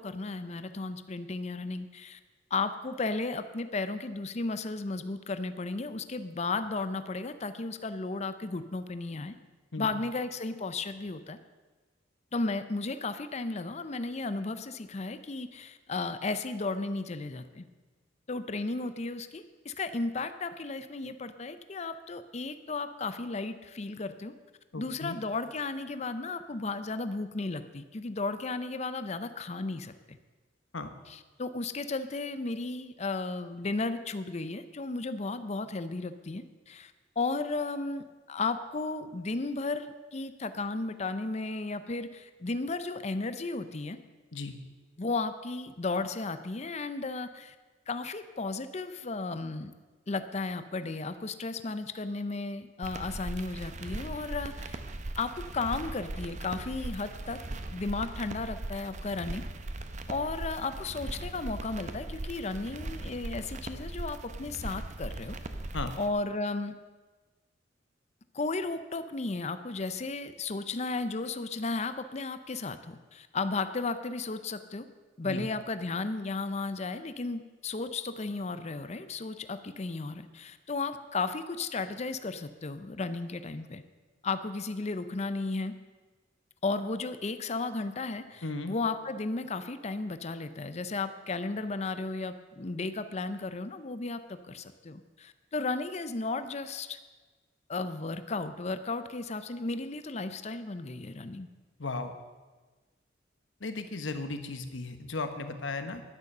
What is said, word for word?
करना है marathon, sprinting या रनिंग, आपको पहले अपने पैरों की दूसरी मसल्स मज़बूत करने पड़ेंगे, उसके बाद दौड़ना पड़ेगा ताकि उसका लोड आपके घुटनों पे नहीं आए। हुँ, भागने का एक सही पोस्चर भी होता है। तो मैं मुझे काफ़ी टाइम लगा और मैंने ये अनुभव से सीखा है कि अ, ऐसे ही दौड़ने नहीं चले जाते। तो ट्रेनिंग होती है उसकी। इसका इम्पैक्ट आपकी लाइफ में ये पड़ता है कि आप तो एक तो आप काफ़ी लाइट फ़ील करते हो। ओके। दूसरा दौड़ के आने के बाद ना आपको भा ज़्यादा भूख नहीं लगती क्योंकि दौड़ के आने के बाद आप ज़्यादा खा नहीं सकते। हाँ, तो उसके चलते मेरी अ, डिनर छूट गई है जो मुझे बहुत-बहुत हेल्दी रखती है। और अम, आपको दिन भर की थकान मिटाने में या फिर दिन भर जो एनर्जी होती है, जी। वो आपकी दौड़ से आती है एंड काफ़ी पॉज़िटिव अम, लगता है आपका डे। आपको स्ट्रेस मैनेज करने में अ, आसानी हो जाती है और अ, आपको काम करती है काफ़ी हद तक, दिमाग ठंडा रखता है आपका रनिंग और अ, आपको सोचने का मौका मिलता है क्योंकि रनिंग ए ऐसी चीज़ है जो आप अपने साथ कर रहे हाँ, हो और अम कोई रोक-टोक नहीं है, आपको जैसे सोचना है, जो सोचना है, आप अपने आप के साथ हो। आप भागते-भागते भी सोच सकते हो, भले ही जी, आपका ध्यान यहाँ-वहाँ जाए, लेकिन सोच तो कहीं और रहे हो, राइट? सोच आपकी कहीं और है। तो आप काफ़ी कुछ स्ट्रैटेजाइज़ कर सकते हो रनिंग के टाइम पे। आपको किसी के लिए रुकना नहीं है और वो जो एक सवा घंटा है, हुँ, वो आपका दिन में काफ़ी टाइम बचा लेता है। जैसे आप कैलेंडर बना रहे हो या डे का प्लान कर रहे हो ना, वो भी आप तब कर सकते हो। तो running is not just a, workout, workout के हिसाब से नहीं, मेरे लिए तो लाइफ़स्टाइल बन गई है रनिंग। वॉव! नहीं देखिए ज़रूरी चीज़ भी है, जो आपने बताया ना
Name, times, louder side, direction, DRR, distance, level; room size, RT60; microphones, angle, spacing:
voice 1, 0.0-2.2 2.5-9.4 9.8-11.4 12.3-17.6 18.3-24.3 24.8-30.2 31.1-44.0 45.0-47.5 47.9-49.7 50.1-54.8 55.2-57.4 57.7-59.4 60.1-65.4 66.0-66.8 68.3-74.9 75.2-83.8 84.2-85.7 86.6-97.0 97.7-101.5, left 3 dB, 35° left, 11 dB, 0.6 m, -34 dB
voice 2, 24.7-25.2 30.7-30.9 44.3-44.6 65.7-65.9 75.2-75.5 88.4-88.7 101.8-102.2 103.6-106.0, left 3 dB, 80° left, 8 dB, 1.2 m, -36 dB
sound 1, 52.8-66.1, right 2 dB, 40° right, 0.8 m, -39 dB
11.0 x 10.5 x 6.7 m, 1.3 s
head